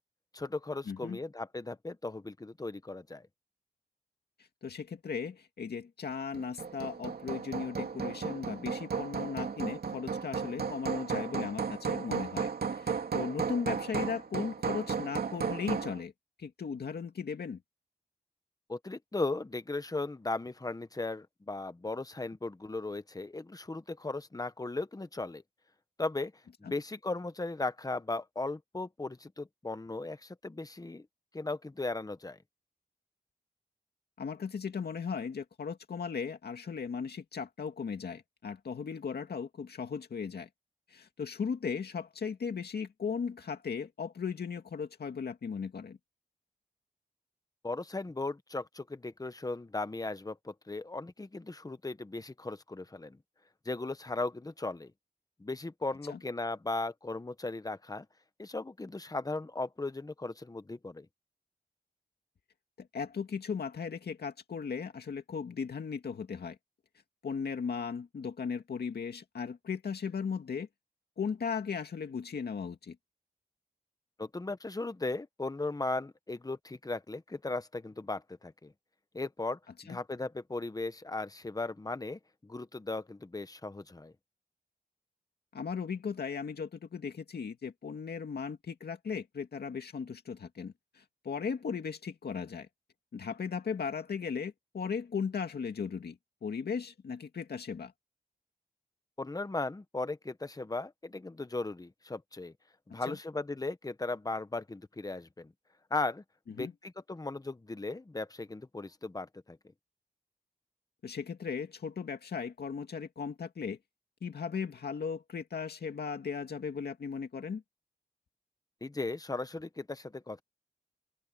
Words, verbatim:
ছোট খরচ হু, হু। কমিয়ে ধাপে, ধাপে তহবিল কিন্তু তৈরি করা যায়। তো সেক্ষেত্রে এই যে চা, নাস্তা, অপ্রয়োজনীয় ডেকোরেশন বা বেশি পণ্য না কিনে খরচটা আসলে কমানো যায় বলে আমার কাছে মনে হয়। তো নতুন ব্যবসায়ীরা কোন খরচ না করলেই চলে? কি একটু উদাহরণ কি দেবেন? অতিরিক্ত ডেকোরেশন, দামি ফার্নিচার বা বড় সাইনবোর্ড গুলো রয়েছে, এগুলো শুরুতে খরচ না করলেও কিন্তু চলে। তবে আচ্ছা। বেশি কর্মচারী রাখা বা অল্প পরিচিত পণ্য একসাথে বেশি কেনাও কিন্তু এড়ানো যায়। আমার কাছে যেটা মনে হয় যে খরচ কমালে আসলে মানসিক চাপটাও কমে যায়। আর তহবিল গড়াটাও খুব সহজ হয়ে যায়। তো শুরুতে সবচাইতে বেশি কোন খাতে অপ্রয়োজনীয় খরচ হয় বলে আপনি মনে করেন? বড় সাইনবোর্ড, চকচকে ডেকোরেশন, দামি আসবাবপত্রে অনেকেই কিন্তু শুরুতে এটা বেশি খরচ করে ফেলেন, যেগুলো ছাড়াও কিন্তু চলে। বেশি পণ্য আচ্ছা। কেনা বা কর্মচারী রাখা এসবও কিন্তু সাধারণ অপ্রয়োজনীয় খরচের মধ্যেই পড়ে। তো এত কিছু মাথায় রেখে কাজ করলে আসলে খুব দ্বিধান্বিত হতে হয়। পণ্যের মান, দোকানের পরিবেশ আর ক্রেতা সেবার মধ্যে কোনটা আগে আসলে গুছিয়ে নেওয়া উচিত? নতুন ব্যবসা শুরুতে পণ্যের মান এগুলো ঠিক রাখলে ক্রেতার আস্থা কিন্তু বাড়তে থাকে। এরপর আচ্ছা। ধাপে ধাপে পরিবেশ আর সেবার মানে গুরুত্ব দেওয়া কিন্তু বেশ সহজ হয়। আমার অভিজ্ঞতায় আমি যতটুকু দেখেছি যে পণ্যের মান ঠিক রাখলে ক্রেতারা বেশ সন্তুষ্ট থাকেন। পরে পরিবেশ ঠিক করা যায়। ধাপে ধাপে বাড়াতে গেলে পরে কোনটা আসলে জরুরি? পরিবেশ নাকি ক্রেতা সেবা? পণ্যের মান পরে ক্রেতা সেবা এটা কিন্তু জরুরি সবচেয়ে। আচ্ছা। ভালো সেবা দিলে ক্রেতারা বারবার কিন্তু ফিরে আসবেন। আর হুম, হুম। ব্যক্তিগত মনোযোগ দিলে ব্যবসায় কিন্তু পরিচিত বাড়তে থাকে। তো সেক্ষেত্রে ছোট ব্যবসায় কর্মচারী কম থাকলে কিভাবে ভালো ক্রেতা সেবা দেয়া যাবে বলে আপনি মনে করেন? এই যে সরাসরি ক্রেতার সাথে কথা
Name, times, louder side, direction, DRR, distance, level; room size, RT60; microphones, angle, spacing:
voice 1, 0.3-3.3 18.7-25.4 26.0-26.3 26.6-31.1 31.3-32.4 47.6-53.2 53.6-54.9 55.4-58.1 58.4-61.1 74.2-78.7 79.1-84.1 99.2-102.5 102.9-105.5 105.9-106.2 106.5-109.6 118.8-120.4, left 2 dB, 25° left, 1.1 m, -37 dB
voice 2, 0.9-1.2 4.6-16.1 16.4-17.6 26.6-26.7 34.2-40.5 40.9-46.0 56.1-56.2 62.8-66.6 67.2-70.7 71.2-73.0 79.9-80.0 85.5-92.7 93.1-97.9 103.1-103.2 106.5-106.7 111.0-113.8 114.2-117.6, left 6 dB, 85° left, 2.3 m, -37 dB
Hammer, 6.3-16.0, right 6 dB, 75° right, 2.7 m, -34 dB
open air
wide cardioid pair, 75°, 16 cm